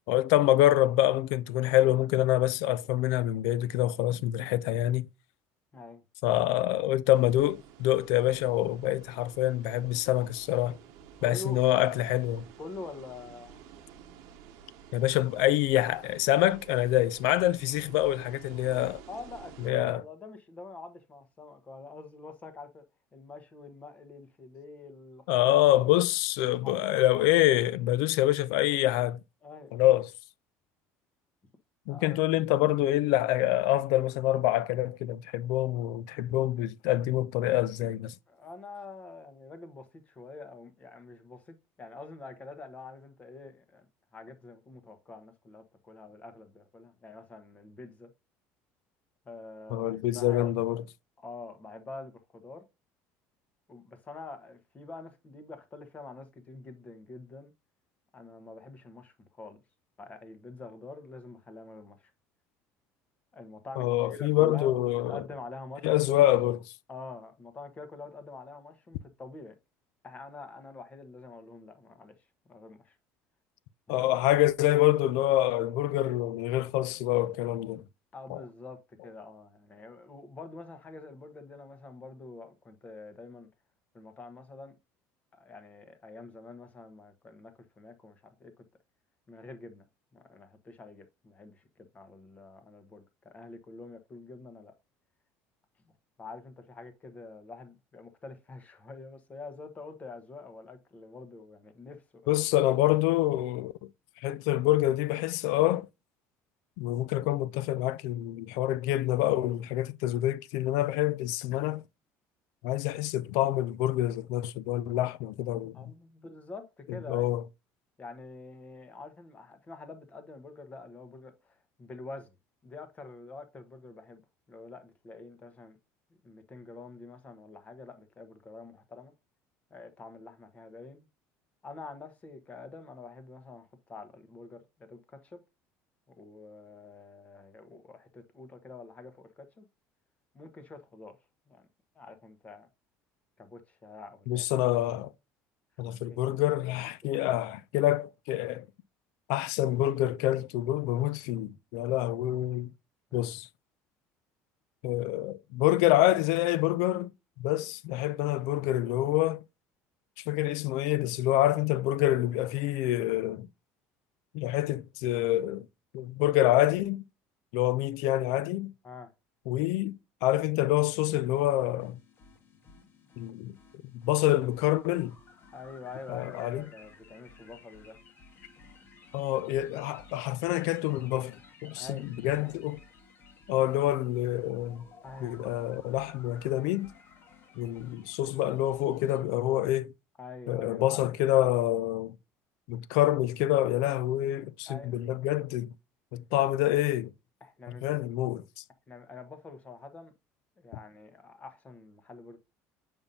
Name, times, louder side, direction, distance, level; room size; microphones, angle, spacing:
voice 1, 0.1-5.1 6.2-10.8 11.2-12.4 14.9-19.0 19.6-20.0 25.3-29.2 29.7-30.1 31.9-38.1 49.7-50.8 63.8-65.2 65.8-66.7 73.9-77.8 78.3-78.4 102.3-103.7 104.2-105.9 106.8-111.8 112.6-115.8 117.1-117.4 144.3-145.1 145.8-148.7 149.3-152.7 153.1-153.5 154.8-157.1 157.4-159.4 160.2-163.5 164.3-165.7 165.9-167.0 167.5-168.7 169.5-172.0 173.2-173.6 173.9-175.2 176.1-176.6 179.1-182.8 183.5-184.8 185.2-186.9 187.6-189.9 190.5-192.2 192.7-195.7 196.1-197.1 197.8-198.6, left 15 dB, 85° left, 0.4 m, -26 dB
sound 1, 7.0-19.7, right 7 dB, 75° right, 0.8 m, -52 dB
voice 2, 11.2-11.6 12.6-13.6 19.1-22.8 23.1-25.5 26.4-27.0 29.4-29.9 31.9-32.2 38.3-43.8 44.1-48.1 49.2-50.5 51.2-52.6 53.7-57.5 58.1-59.6 60.0-62.1 63.3-64.8 65.1-66.0 66.9-69.5 70.0-72.2 72.4-73.0 73.9-74.0 78.1-83.5 83.9-84.8 85.3-88.5 89.3-89.9 90.1-94.7 95.8-95.9 96.2-102.4 115.7-117.3 118.0-122.3 122.6-124.2 124.5-125.8 126.2-129.1 129.7-131.1 131.6-135.4 136.1-139.6 140.3-141.2 141.5-141.6 141.9-142.7 143.4-144.5 146.1-146.4 147.0-147.1 153.1-153.3 168.8-169.1 175.5-178.0 181.7-182.1 182.4-182.6 185.0-185.4 190.2-191.0 194.7-195.0 197.4-197.9 198.9-200.1 200.6-202.4, left 3 dB, 25° left, 1.1 m, -46 dB
sound 2, 171.8-189.2, left 4 dB, 40° left, 1.3 m, -56 dB
7.1 x 5.3 x 2.7 m
cardioid pair, 135°, 6 cm